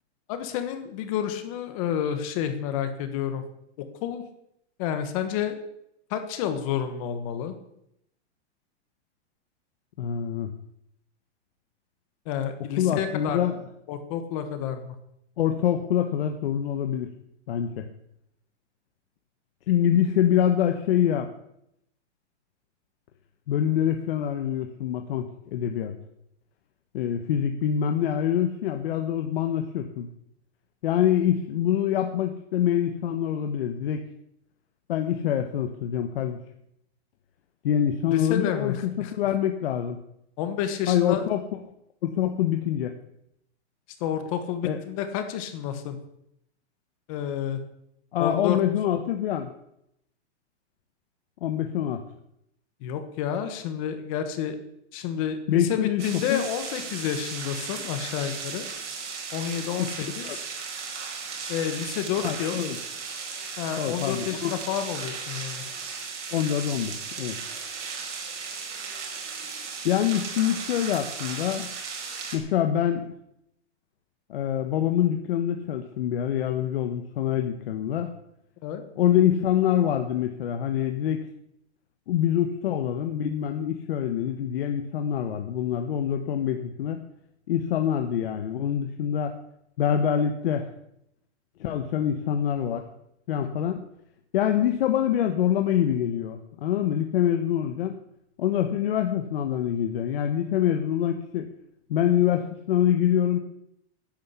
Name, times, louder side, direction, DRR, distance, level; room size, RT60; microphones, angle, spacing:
voice 1, 0.3-3.4 3.8-4.2 4.8-5.6 6.1-7.5 12.2-13.4 13.9-15.0 38.1-39.1 40.4-41.3 44.0-46.0 47.1-47.6 48.2-48.6 52.8-54.6 54.9-58.7 59.3-60.4 61.5-62.6 63.6-65.6 78.6-78.8 93.4-93.5, left 9 dB, 30° left, 8 dB, 1.3 m, -30 dB
voice 2, 10.0-10.5 12.8-13.6 15.4-17.1 17.5-17.9 19.7-21.3 23.5-25.9 26.9-30.1 30.8-34.0 34.9-36.4 37.6-40.0 40.9-41.4 42.0-42.9 44.6-44.8 48.1-49.5 51.4-52.0 55.5-56.0 56.3-56.4 59.8-59.9 60.2-60.4 62.2-62.8 63.8-64.5 66.3-67.4 69.8-71.7 72.3-73.1 74.3-78.1 79.0-81.3 82.1-87.0 87.5-89.3 89.8-90.7 91.6-92.8 93.3-93.9 94.3-98.0 98.4-101.5 101.9-103.4, left 10 dB, 55° left, 6 dB, 1.3 m, -25 dB
sound 1, 56.0-72.4, right 5 dB, 85° right, 4.7 m, -36 dB
12.0 x 10.5 x 8.2 m, 0.77 s
supercardioid pair, 175°, 35 cm